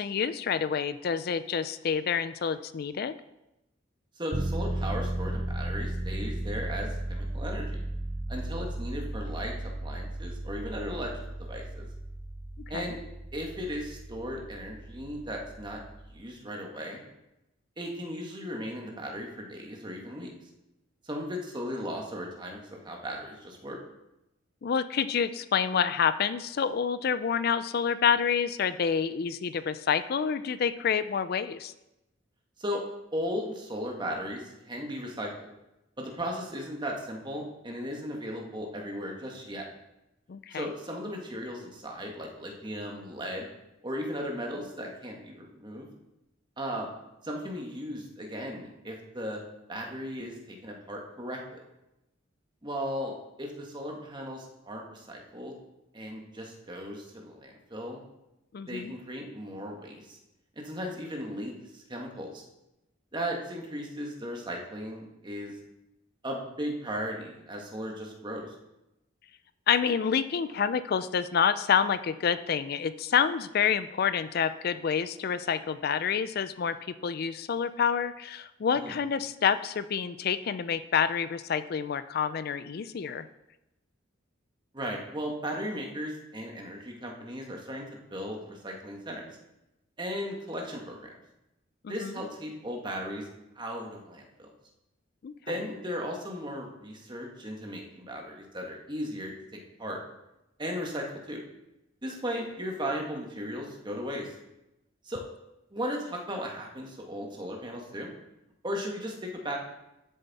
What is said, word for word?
used right away? Does it just stay there until it's needed? So the solar power stored in batteries stays there as chemical energy until it's needed for lights, appliances, or even other electrical devices. And Okay. if it is stored energy that's not used right away, it can usually remain in the battery for days or even weeks. Some of it's slowly lost over time because of how batteries just work. Well, could you explain what happens to older, worn out solar batteries? Are they easy to recycle or do they create more waste? So old solar batteries can be recycled, but the process isn't that simple and it isn't available everywhere just yet. So Okay. some of the materials inside, like lithium, lead, or even other metals that can't be removed, uh, some can be used again if the battery is taken apart correctly. Well, if the solar panels aren't recycled and just goes to the landfill, they can hmm create more waste and sometimes even leaks chemicals. That increases the recycling is a big priority as solar just grows. I mean, leaking chemicals does not sound like a good thing. It sounds very important to have good ways to recycle batteries as more people use solar power. What Mhm. kind of steps are being taken to make battery recycling more common or easier? Right. Well, battery makers and energy companies are starting to build recycling centers and collection programs. This helps hmm keep old batteries out of landfills. Okay. Then there are also more research into making batteries that are easier to take apart and recycle too. This way, your valuable materials go to waste. So, want to talk about what happens to old solar panels too? Or should we just stick with batteries?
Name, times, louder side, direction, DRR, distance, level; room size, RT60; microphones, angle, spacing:
voice 1, 0.0-3.1 12.7-12.9 24.6-31.7 40.3-40.7 58.5-58.9 69.7-76.8 77.0-83.3 91.8-92.1 95.2-95.3, left 7 dB, 50° left, 13 dB, 0.4 m, -28 dB
voice 2, 4.2-7.8 8.3-9.5 9.8-11.9 12.7-13.0 13.3-15.8 16.1-17.0 17.8-20.3 21.0-23.8 32.6-32.8 33.1-35.5 36.0-39.7 40.5-43.5 43.8-45.9 46.6-46.9 47.2-49.4 49.7-51.6 52.6-55.6 55.9-58.0 58.7-60.2 60.6-62.4 63.1-65.6 66.2-68.5 78.7-79.0 84.7-87.8 88.1-89.2 90.0-91.1 91.9-93.3 93.6-94.5 95.5-100.0 100.6-101.4 102.0-104.3 105.0-105.2 105.7-108.1 108.6-109.6, equal, 25° right, 0 dB, 1.6 m, -36 dB
sound 1, 4.3-16.2, right 1 dB, 40° right, 0.7 m, -35 dB
12.0 x 7.1 x 4.2 m, 0.93 s
head